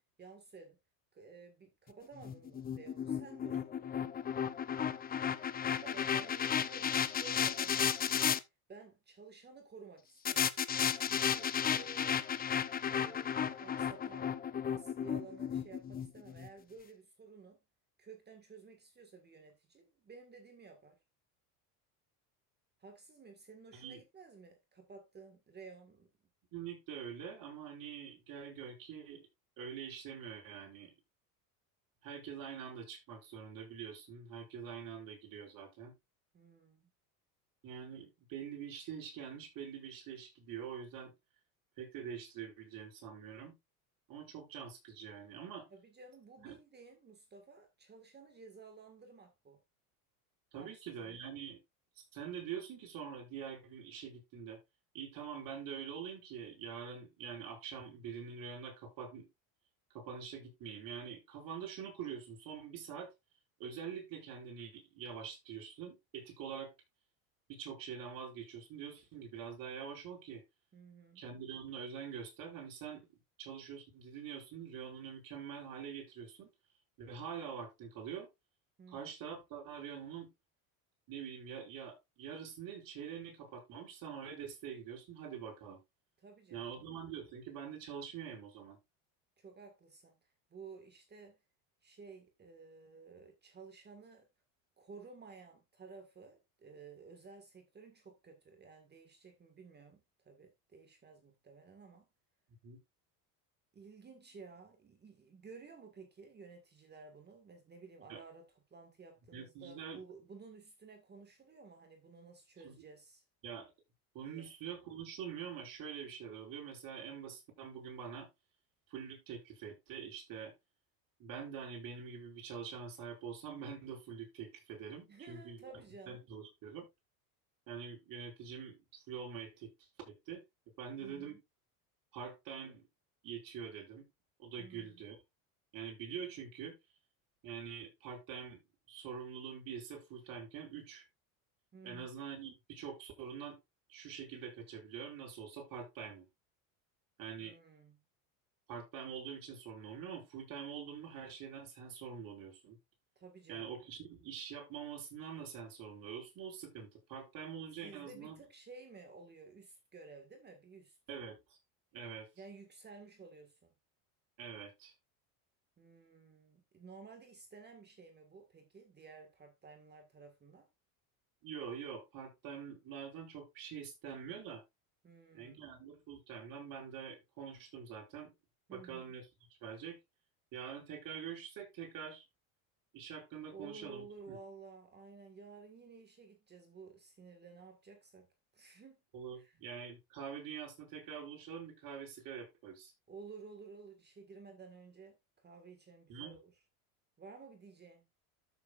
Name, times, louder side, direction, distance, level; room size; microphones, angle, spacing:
voice 1, 0.2-0.8 1.1-3.7 5.6-10.5 11.1-12.3 12.8-14.3 14.7-17.6 18.0-21.0 22.8-26.1 36.3-36.8 45.7-49.6 50.6-51.2 70.7-71.2 78.8-79.1 86.2-86.7 89.4-91.4 91.8-94.3 94.8-102.1 103.7-113.2 114.2-114.5 125.1-126.3 131.0-131.4 134.6-135.0 141.7-142.1 147.4-148.0 153.1-153.7 157.8-161.0 162.4-163.7 165.8-170.7 175.0-175.7 178.7-179.1 183.5-188.3 188.5-189.0 189.3-189.6 193.1-196.6 197.2-198.0, right 4 dB, 25° right, 1.8 m, -54 dB
sound 1, 2.2-8.4 10.3-16.5, left 8 dB, 20° left, 0.6 m, -34 dB
voice 2, 26.5-29.2 29.6-30.9 32.0-35.9 37.6-41.1 41.8-43.5 44.1-45.7 46.4-46.6 50.5-51.6 52.0-54.6 54.9-59.3 59.9-63.1 63.6-66.7 67.5-70.4 71.2-73.0 73.4-76.5 77.0-78.3 78.9-80.3 81.1-85.8 86.5-88.8 102.6-102.8 108.1-108.2 109.3-110.0 112.6-112.9 113.4-113.7 114.1-118.3 118.9-120.5 121.2-125.6 126.1-126.9 127.7-129.7 130.0-130.4 130.8-131.4 132.1-132.9 133.2-134.1 134.4-135.2 135.7-136.8 137.4-138.6 138.9-141.1 141.8-143.6 143.9-146.3 147.2-147.6 148.7-152.8 153.5-158.4 161.1-161.6 161.9-162.3 164.4-164.9 171.4-174.6 175.3-178.3 178.7-179.3 179.6-180.0 180.5-182.2 182.9-184.4 189.1-192.9 196.1-196.4, right 7 dB, 50° right, 5.7 m, -45 dB
13.0 x 7.0 x 2.5 m
supercardioid pair, 130°, 43 cm